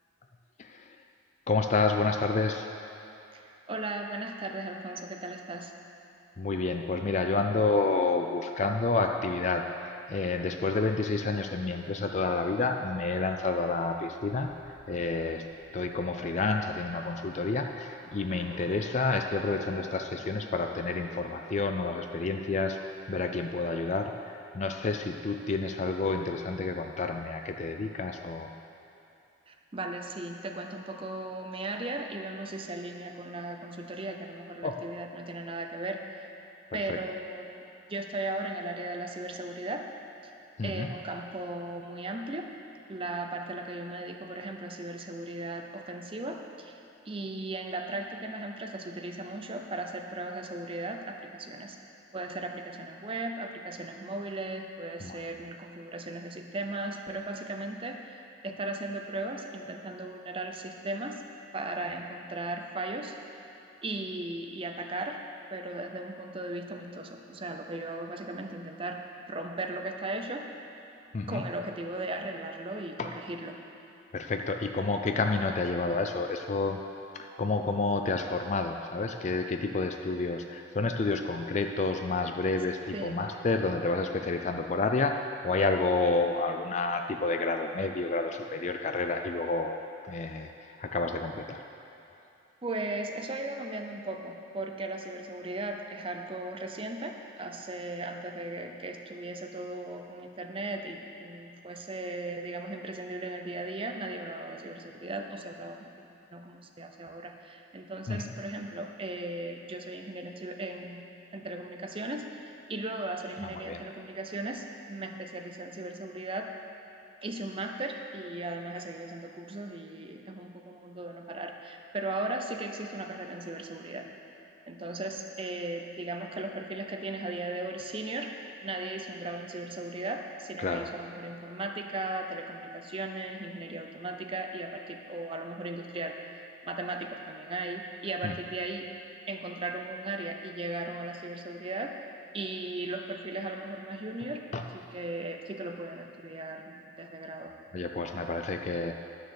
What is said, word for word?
¿Cómo estás? Buenas tardes. Hola, buenas tardes, Alfonso, ¿qué tal estás? Muy bien, pues mira, yo ando buscando actividad. Eh, después de veintiséis años en mi empresa toda la vida, me he lanzado a la piscina. Eh, estoy como freelance haciendo una consultoría y me interesa, estoy aprovechando estas sesiones para obtener información, nuevas experiencias, ver a quién puedo ayudar. No sé si tú tienes algo interesante que contarme, a qué te dedicas o... Vale, sí, te cuento un poco mi área y vemos si se alinea con la consultoría, que a lo mejor la Oh, actividad no tiene nada que ver, perfecto. pero yo estoy ahora en el área de la ciberseguridad, Ujú. es un campo muy amplio. La parte a la que yo me dedico, por ejemplo, es ciberseguridad ofensiva y en la práctica en las empresas se utiliza mucho para hacer pruebas de seguridad, aplicaciones. Puede ser aplicaciones web, aplicaciones móviles, puede Muy ser bien. configuraciones de sistemas, pero básicamente estar haciendo pruebas, intentando vulnerar sistemas para encontrar fallos y, y atacar, pero desde un punto de vista amistoso. O sea, lo que yo hago es básicamente intentar romper lo que está hecho Ujú. con el objetivo de arreglarlo y corregirlo. Perfecto. ¿Y cómo, qué camino te ha llevado a eso? Eso, ¿cómo, cómo te has formado? ¿Sabes? ¿Qué, qué tipo de estudios? ¿Son estudios concretos, más breves, tipo Sí. máster, donde te vas especializando por área? ¿O hay algo, algún tipo de grado medio, grado superior, carrera y luego eh, acabas de completar? Pues eso ha ido cambiando un poco, porque la ciberseguridad es algo reciente. Hace, antes de que estuviese todo con internet y mm, fuese, digamos, imprescindible en el día a día, nadie hablaba de ciberseguridad, no se hablaba no como se hace ahora. Entonces, por Mm. ejemplo, eh, yo soy ingeniero en, ciber- en- en telecomunicaciones y luego de hacer Ah, muy ingeniería en bien. telecomunicaciones me especialicé en ciberseguridad. Hice un máster y además he seguido haciendo cursos y es un poco un mundo de no parar. Pero ahora sí que existe una carrera en ciberseguridad. Entonces, eh, digamos que los perfiles que tienes a día de hoy senior, nadie hizo un grado en ciberseguridad, sino que Claro. hizo a lo mejor informática, telecomunicaciones, ingeniería automática y a partir, o a lo mejor industrial, matemáticos también hay, y a partir de Mm. ahí encontraron un área y llegaron a la ciberseguridad y los perfiles a lo mejor más junior sí que, sí que lo pueden estudiar desde grado. Oye, pues me parece que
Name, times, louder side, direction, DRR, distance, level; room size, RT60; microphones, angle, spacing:
voice 1, 0.6-0.9 1.5-2.7 6.4-14.5 14.9-15.4 15.7-22.8 23.1-28.5 34.6-34.7 36.9-37.0 40.6-40.9 55.0-55.2 71.1-71.4 73.0-73.1 74.1-76.8 77.1-89.8 90.1-91.6 108.1-108.3 113.6-113.8 130.6-130.9 138.2-138.3 144.5-144.6 147.7-148.9, left 3 dB, 40° left, 5 dB, 0.4 m, -29 dB
voice 2, 3.3-5.7 29.5-36.3 36.7-37.6 37.9-39.9 40.6-42.5 42.9-46.8 47.1-51.8 52.1-58.0 58.4-61.2 61.5-63.1 63.8-65.2 65.5-70.5 71.3-73.6 82.9-83.2 92.6-116.5 117.2-124.1 124.7-128.3 128.6-138.9 139.3-142.0 142.3-144.5 144.9-147.5, right 2 dB, 30° right, 4 dB, 0.7 m, -37 dB
sound 1, 14.6-21.4, equal, 65° right, 2.1 m, -50 dB
11.5 x 6.6 x 6.4 m, 2.8 s
head